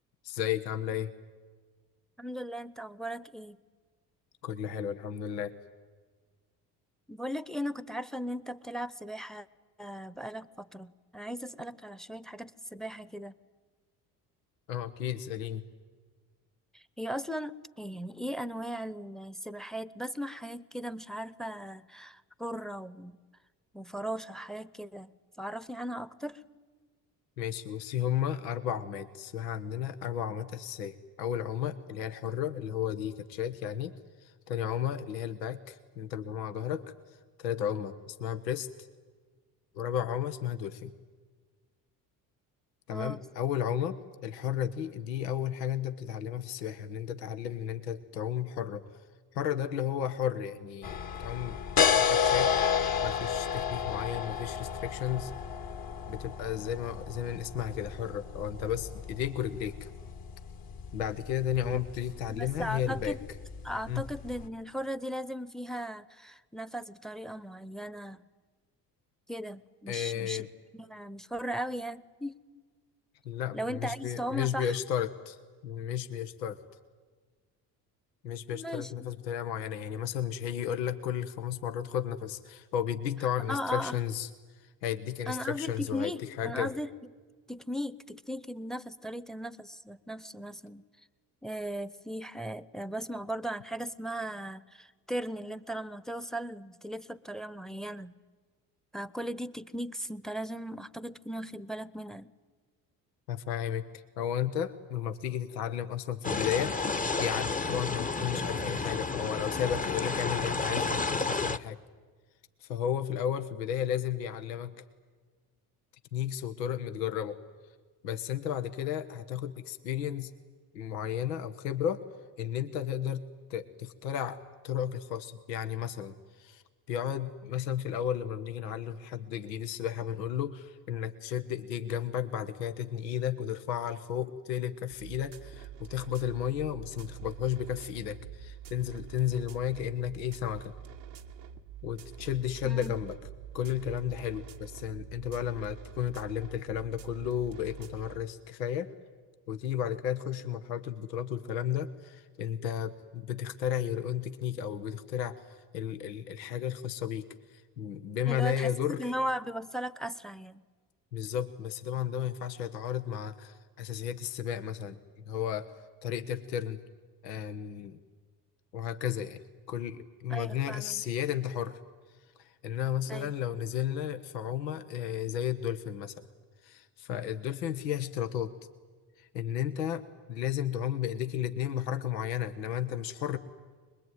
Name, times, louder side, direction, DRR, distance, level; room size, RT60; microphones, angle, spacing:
voice 1, 0.2-1.1 4.4-5.5 14.7-15.6 27.4-36.8 37.4-38.7 39.7-40.9 42.9-48.8 49.3-51.6 52.1-55.3 56.1-59.9 60.9-63.2 63.9-64.0 69.9-70.5 73.2-75.4 75.6-76.6 78.2-84.3 84.8-86.1 86.4-86.7 103.3-111.8 112.6-114.8 116.1-117.4 118.0-120.3 120.7-122.0 122.4-123.2 123.5-126.6 126.9-140.7 141.8-143.2 143.5-148.9 149.5-157.2 157.5-159.0 161.1-165.0 165.3-165.7 166.0-166.8 167.2-168.0 168.7-169.4 169.7-171.8 172.4-176.3 176.6-178.5 179.2-183.4, left 9 dB, 80° left, 9 dB, 1.1 m, -33 dB
voice 2, 2.2-3.6 7.1-9.5 9.8-13.3 16.7-23.2 23.7-25.1 25.4-26.5 42.9-43.2 61.6-61.8 62.3-63.2 63.6-68.2 69.3-70.5 70.7-72.4 73.5-74.8 78.5-79.1 83.5-84.0 85.3-86.9 87.5-90.9 91.4-98.1 98.9-102.3 142.6-143.0 158.3-160.6 170.3-171.0 173.1-173.3, equal, ahead, 18 dB, 1.0 m, -37 dB
sound 1, 50.8-64.5, left 7 dB, 45° left, 1.8 m, -32 dB
sound 2, 106.2-111.6, left 3 dB, 15° left, 1.1 m, -31 dB
sound 3, 134.9-148.2, right 9 dB, 90° right, 1.3 m, -46 dB
24.5 x 21.5 x 9.2 m, 1.5 s
hypercardioid pair, 55°, 49 cm